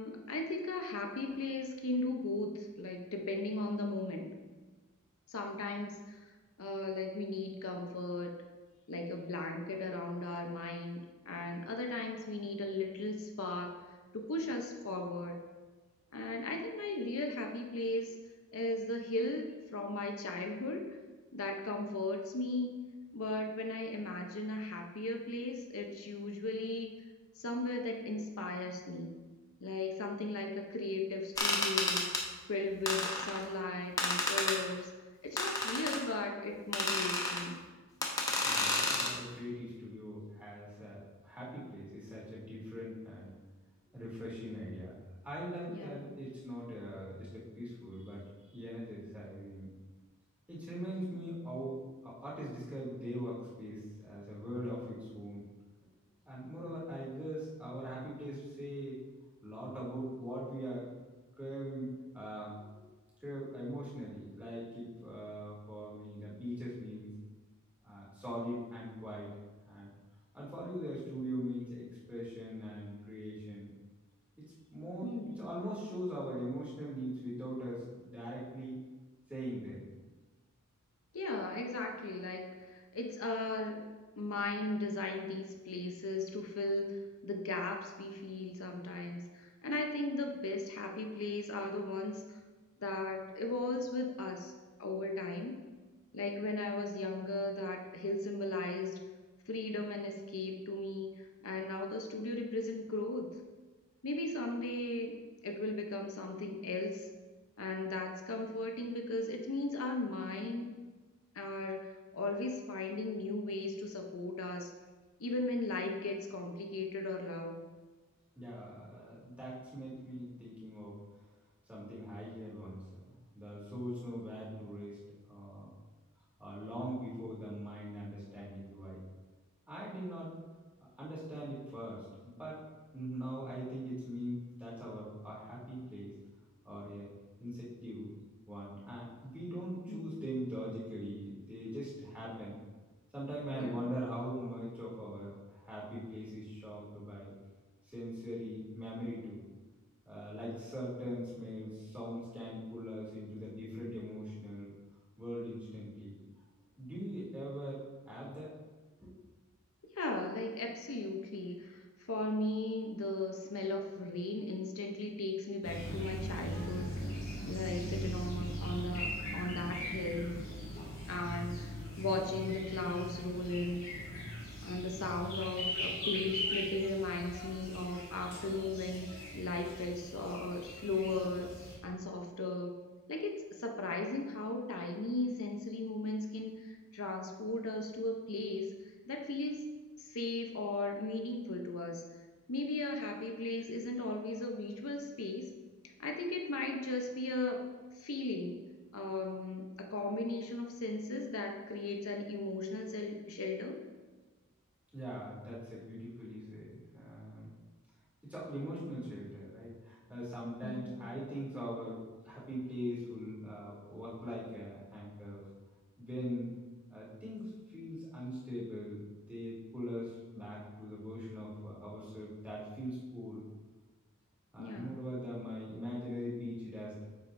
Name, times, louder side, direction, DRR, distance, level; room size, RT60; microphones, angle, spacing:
voice 1, 0.0-4.4 5.3-6.2 6.6-8.4 8.9-13.7 14.1-15.4 16.1-18.1 18.5-20.9 21.3-22.7 23.1-26.9 27.4-29.1 29.6-32.0 32.5-34.9 35.2-37.6 45.7-46.1 75.0-75.4 81.1-83.9 84.2-92.4 92.8-94.5 94.8-95.6 96.1-99.0 99.5-103.3 104.0-107.1 107.6-110.7 111.3-114.7 115.2-117.6 139.9-140.2 143.6-143.8 159.9-167.1 167.4-170.5 171.1-173.9 174.6-181.6 181.8-182.8 183.1-188.7 189.1-189.7 190.0-192.0 192.5-195.5 196.0-197.7 198.0-198.6 198.9-203.8 210.6-211.1 224.6-225.0, left 2 dB, 70° left, 4 dB, 0.7 m, -37 dB
sound 1, 31.4-32.2 32.9-33.4 34.0-34.6 35.4-36.0 36.7-37.4 38.0-39.1, left 2 dB, 15° left, 0.8 m, -31 dB
voice 2, 38.4-43.3 43.9-44.9 45.2-48.2 48.5-49.7 50.5-55.4 56.2-59.0 59.4-60.8 61.4-62.9 63.2-67.1 67.8-69.3 69.7-69.9 70.3-73.7 74.7-75.1 75.4-78.8 79.3-79.8 88.3-88.8 118.3-120.9 121.7-123.0 123.3-125.0 125.3-125.7 126.4-129.0 129.7-130.3 131.0-132.6 132.9-136.1 136.6-137.1 137.4-138.1 138.5-142.5 143.1-147.3 147.9-149.4 150.0-154.7 155.2-156.2 156.8-158.5 159.0-159.2 204.9-207.5 208.3-215.4 216.0-216.5 216.9-217.4 217.7-223.4 224.5-227.0, equal, 5° right, -8 dB, 2.6 m, -42 dB
sound 2, 165.6-181.7, equal, 35° left, 2.4 m, -40 dB
9.6 x 7.6 x 2.6 m, 1.3 s
head